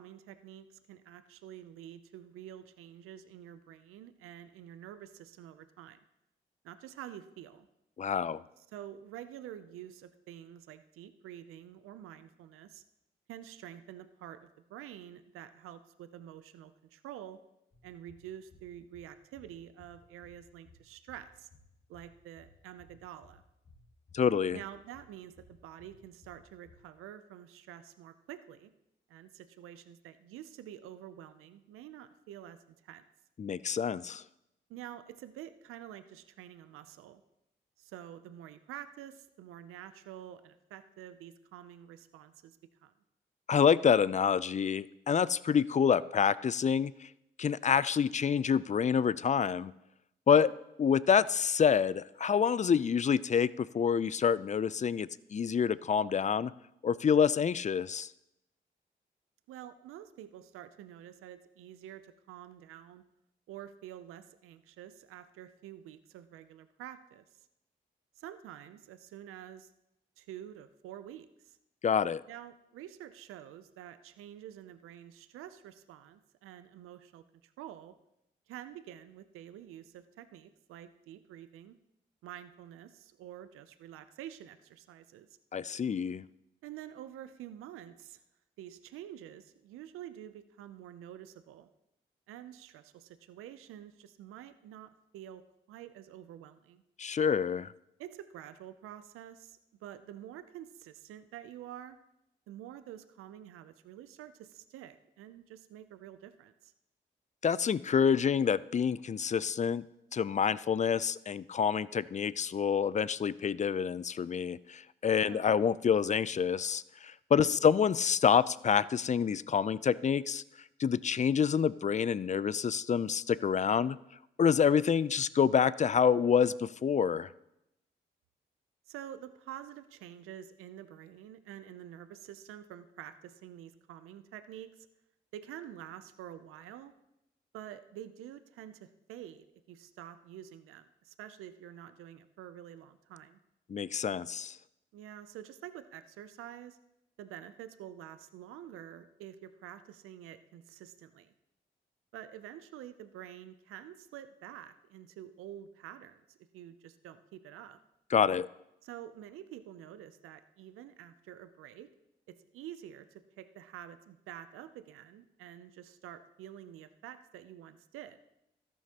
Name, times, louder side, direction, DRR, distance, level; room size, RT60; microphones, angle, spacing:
voice 1, 0.0-6.0 6.6-7.7 8.7-12.8 13.3-17.4 17.8-21.5 21.9-23.4 24.5-28.7 29.1-33.0 34.7-37.2 37.8-42.9 50.3-50.5 59.5-63.0 63.5-67.2 68.2-69.7 70.2-71.6 72.3-77.9 78.5-81.8 82.2-85.3 86.6-88.2 88.6-91.7 92.3-96.8 98.0-102.0 102.5-106.7 115.2-115.4 117.4-117.6 128.9-134.9 135.3-136.9 137.5-143.4 144.9-146.8 147.2-151.3 152.1-157.8 158.8-161.9 162.3-168.2, right 11 dB, 85° right, 12 dB, 0.5 m, -48 dB
voice 2, 8.0-8.4 24.1-24.6 33.4-34.2 43.5-47.1 47.4-49.7 50.3-50.5 50.8-56.5 56.8-58.1 71.8-72.2 85.5-86.2 97.0-97.7 107.4-109.8 110.1-120.4 120.8-124.0 124.4-127.3 143.7-144.6 158.1-158.5, left 7 dB, 35° left, 19 dB, 0.4 m, -27 dB
sound 1, 17.7-26.8, left 2 dB, 55° left, 2.7 m, -62 dB
13.0 x 11.0 x 2.9 m, 0.84 s
supercardioid pair, 45°, 21 cm